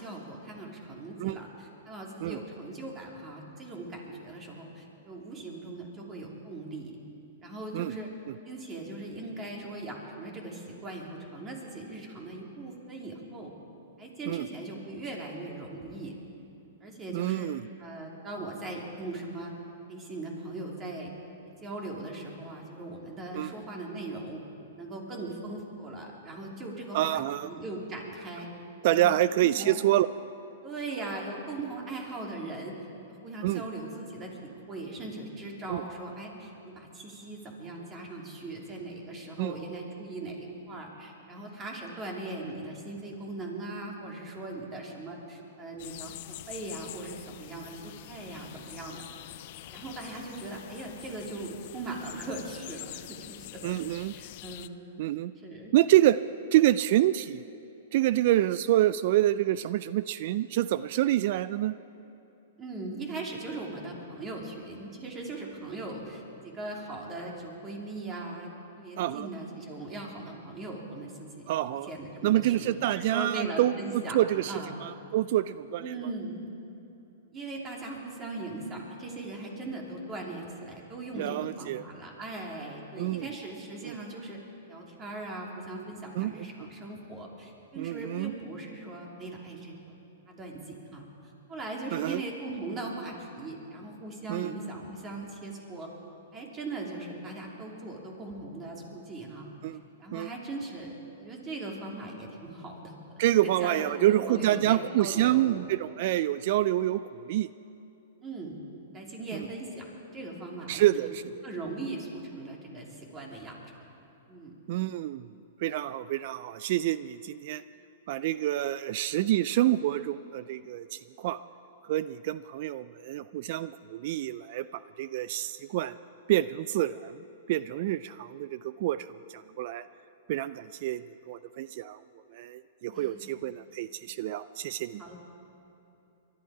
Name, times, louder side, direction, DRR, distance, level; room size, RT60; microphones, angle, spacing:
voice 1, 0.0-7.0 7.4-8.1 8.5-13.5 14.0-16.1 16.8-17.5 17.8-19.5 19.9-21.1 21.6-24.4 24.8-28.5 28.9-29.1 29.5-29.8 30.6-49.0 49.7-53.8 54.1-54.8 55.4-55.7 62.6-68.5 68.8-74.8 75.8-76.5 77.3-84.4 84.7-89.7 90.3-91.1 91.5-95.9 96.3-99.5 100.0-105.6 108.2-108.6 108.9-109.8 110.1-111.2 111.4-113.5 114.3-114.6 132.9-133.2 135.0-135.2, right 2 dB, 20° right, 0 dB, 2.9 m, -39 dB
voice 2, 17.1-17.6 23.3-23.5 26.9-27.5 28.8-30.1 33.4-33.6 35.7-35.8 39.4-39.5 53.6-54.1 55.0-55.3 55.7-56.2 56.5-57.4 57.9-61.8 69.0-69.3 71.5-71.9 72.2-74.5 74.8-75.8 81.2-81.8 83.0-83.3 83.8-83.9 86.2-86.5 87.8-88.3 91.9-92.2 94.3-94.5 99.6-99.8 100.1-100.3 103.2-107.5 109.3-109.5 110.7-111.2 114.7-115.3 115.6-117.6 118.1-121.4 121.8-126.0 126.3-127.2 127.5-129.8 130.3-132.0 132.3-135.0, right 14 dB, 55° right, 16 dB, 0.3 m, -27 dB
sound 1, 45.8-54.7, left 16 dB, 50° left, 0.5 m, -45 dB
23.0 x 11.5 x 4.8 m, 3.0 s
hypercardioid pair, 130°, 0 cm